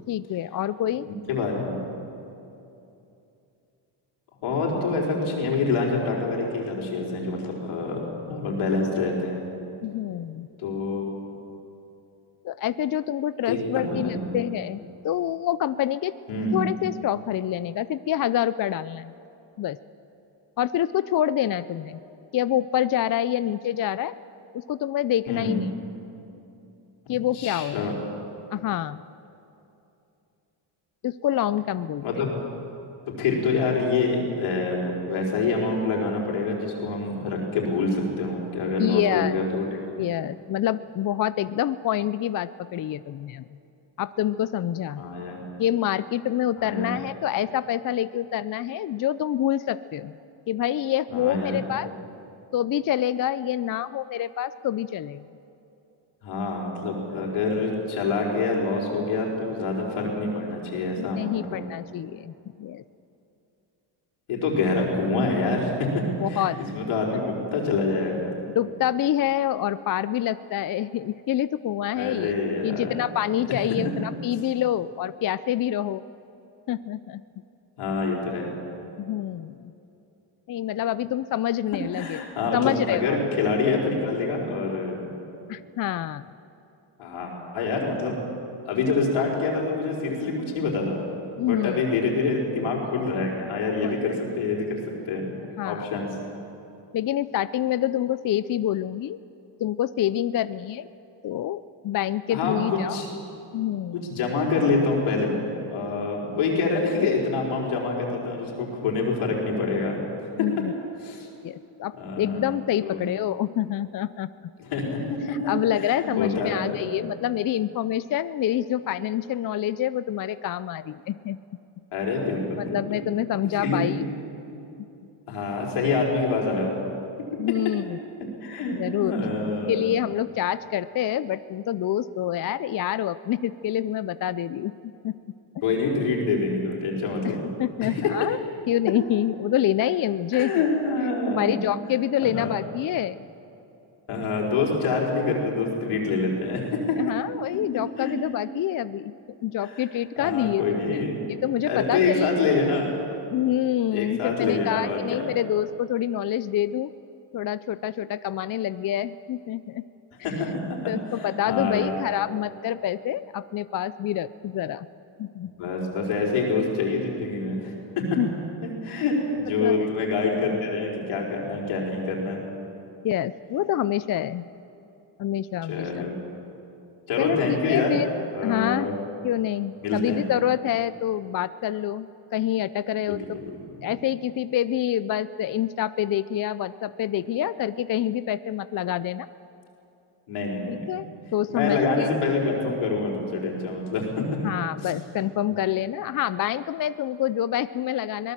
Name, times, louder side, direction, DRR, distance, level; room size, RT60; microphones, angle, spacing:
voice 1, 0.1-1.1 9.8-10.5 12.4-16.1 16.5-19.1 19.6-19.8 20.6-22.0 22.3-24.1 24.5-25.7 27.1-28.0 28.5-29.0 31.0-32.3 38.8-39.4 40.0-43.4 44.0-45.0 45.6-50.2 50.5-51.9 52.5-55.2 61.0-62.8 66.2-66.6 68.6-72.3 72.6-76.0 76.7-77.2 79.0-79.6 80.5-82.2 82.5-83.2 85.5-86.3 91.4-91.8 93.8-94.0 95.6-95.9 96.9-99.2 99.6-100.9 101.2-103.0 103.5-104.1 110.4-110.7 111.4-114.3 114.9-115.0 115.3-121.4 122.6-124.1 127.4-128.0 128.7-129.1 129.7-134.7 135.0-135.1 137.2-138.4 138.7-140.7 141.3-143.3 147.0-149.1 149.4-151.0 151.3-152.4 153.3-156.9 157.3-159.8 160.4-160.6 160.9-164.9 165.2-165.5 168.2-168.3 169.6-169.9 173.0-174.4 175.2-176.1 177.2-178.1 178.4-178.9 179.2-183.4 183.8-189.3 190.7-191.1 191.3-192.1 194.4-198.3, left 12 dB, 45° left, 15 dB, 0.5 m, -26 dB
voice 2, 1.3-1.8 4.4-9.5 10.6-11.2 13.5-14.3 16.3-16.6 25.3-25.6 27.3-28.0 32.0-32.3 33.1-39.6 45.0-45.4 46.6-46.9 51.1-51.6 56.2-61.6 64.3-66.0 66.3-66.5 66.7-68.3 72.0-72.9 73.7-73.8 77.8-78.5 82.0-85.1 87.0-88.1 88.6-91.0 91.3-94.8 95.1-95.3 95.6-96.1 102.3-103.1 103.9-105.3 105.7-110.0 111.0-111.3 112.0-113.0 114.6-115.9 116.2-116.9 121.9-123.0 123.5-123.9 125.3-126.8 128.4-129.9 135.6-137.4 137.8-137.9 138.2-138.3 140.3-141.6 142.2-142.5 144.1-146.6 146.9-147.0 148.0-148.2 149.6-149.8 150.2-151.3 151.7-152.9 153.9-155.2 160.2-160.5 160.8-160.9 161.2-162.0 165.6-168.0 168.8-169.1 169.4-172.4 175.7-176.1 177.1-177.9 178.3-178.9 179.8-180.3 183.0-183.9 190.3-191.0 191.5-194.1 194.8-194.9, left 4 dB, 90° left, -1 dB, 4.8 m, -26 dB
22.5 x 18.5 x 7.4 m, 2.7 s
cardioid pair, 100°, 48 cm